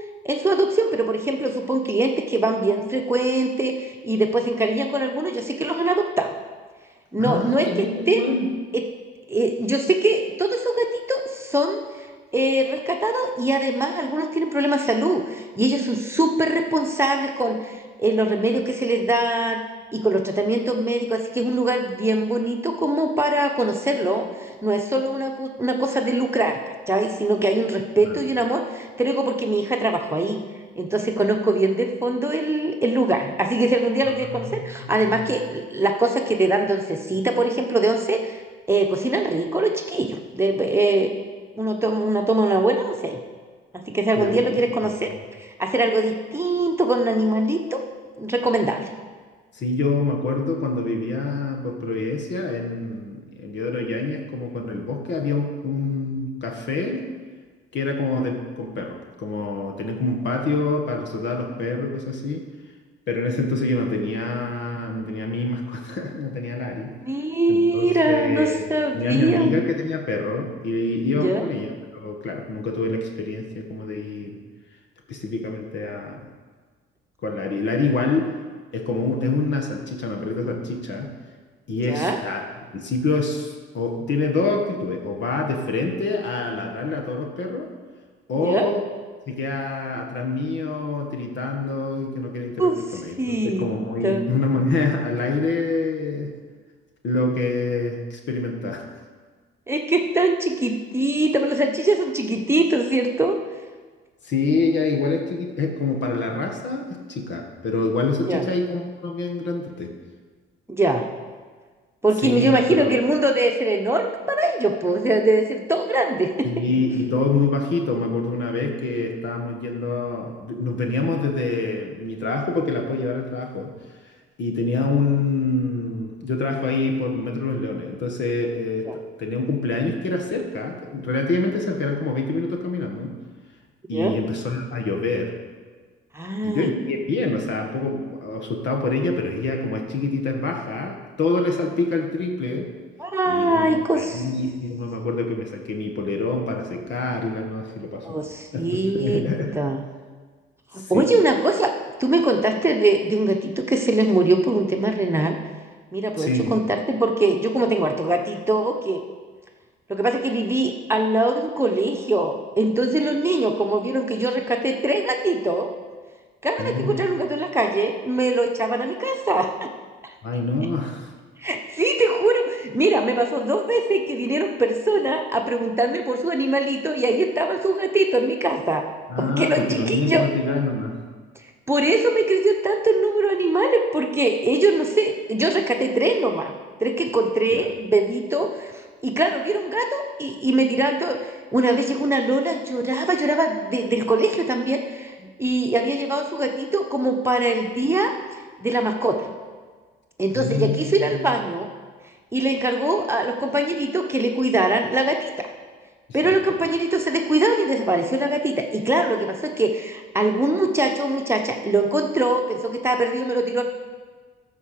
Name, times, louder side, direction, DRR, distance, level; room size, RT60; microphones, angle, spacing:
voice 1, 0.2-6.4 7.1-7.7 8.1-8.2 8.7-8.8 9.3-12.1 12.3-19.6 19.9-30.4 30.8-38.4 38.7-41.1 41.6-43.2 43.7-45.1 45.4-47.8 48.2-48.9 67.1-69.5 71.1-71.5 81.9-82.2 88.4-88.7 92.6-92.8 93.2-93.7 94.0-94.2 99.7-103.4 108.3-108.4 110.7-111.1 112.0-116.5 128.8-128.9 133.9-134.2 136.1-136.7 143.0-144.2 148.0-149.2 149.5-149.8 150.7-151.7 152.0-155.4 155.9-159.0 159.9-165.7 166.4-169.7 171.4-178.9 179.2-180.2 181.7-186.5 186.8-199.3 200.2-201.7 202.3-205.5 206.1-213.6, right 2 dB, 10° right, 3 dB, 1.1 m, -22 dB
voice 2, 7.2-8.5 28.0-28.2 34.1-35.3 44.2-44.5 49.5-57.1 57.7-62.4 63.1-67.0 67.5-74.4 75.1-76.3 77.2-78.4 78.7-81.1 81.7-82.4 82.7-87.7 88.3-88.9 89.3-96.3 97.0-98.9 104.2-109.9 112.2-112.9 116.4-123.7 124.4-133.2 133.9-135.3 136.4-142.7 143.3-143.7 143.9-148.3 148.5-149.5 150.8-151.1 156.2-156.5 166.6-167.0 170.2-171.1 179.1-181.0 187.5-187.6 200.3-201.4 206.2-206.4, left 3 dB, 65° left, 2 dB, 1.7 m, -26 dB
13.5 x 4.7 x 6.7 m, 1.5 s
cardioid pair, 90°, 20 cm